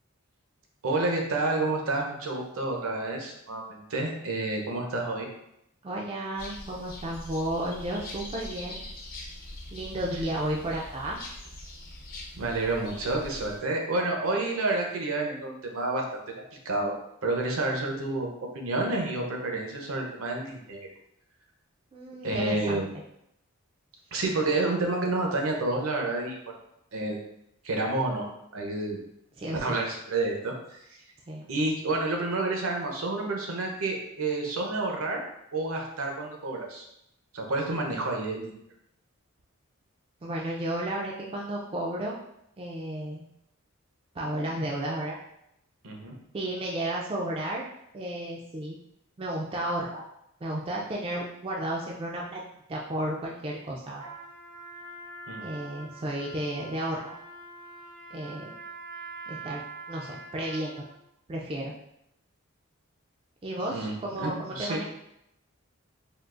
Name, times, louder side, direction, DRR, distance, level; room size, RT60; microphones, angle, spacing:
voice 1, 0.8-5.3 10.1-10.2 12.4-16.2 16.6-16.9 17.2-18.3 18.5-20.9 22.2-22.9 24.1-26.5 26.9-27.2 27.6-28.3 28.5-29.0 29.6-30.8 31.5-35.2 35.5-36.9 37.3-38.6 45.8-46.2 55.3-55.4 63.7-64.8, right 2 dB, 70° right, 1 dB, 0.6 m, -29 dB
voice 2, 5.8-8.8 9.7-11.2 21.9-22.8 29.4-29.8 31.3-31.4 40.2-42.1 42.6-43.3 44.1-45.2 46.3-47.6 47.9-48.8 49.2-50.1 50.4-52.4 52.7-54.1 55.4-57.2 58.1-58.5 59.3-59.6 59.9-60.8 61.3-61.7 63.4-64.8, right 1 dB, 25° right, -3 dB, 0.3 m, -33 dB
sound 1, 6.4-13.6, left 1 dB, 40° left, 0.6 m, -43 dB
Trumpet, 54.0-61.0, right 3 dB, 90° right, 1.5 m, -44 dB
3.8 x 2.4 x 2.4 m, 0.78 s
head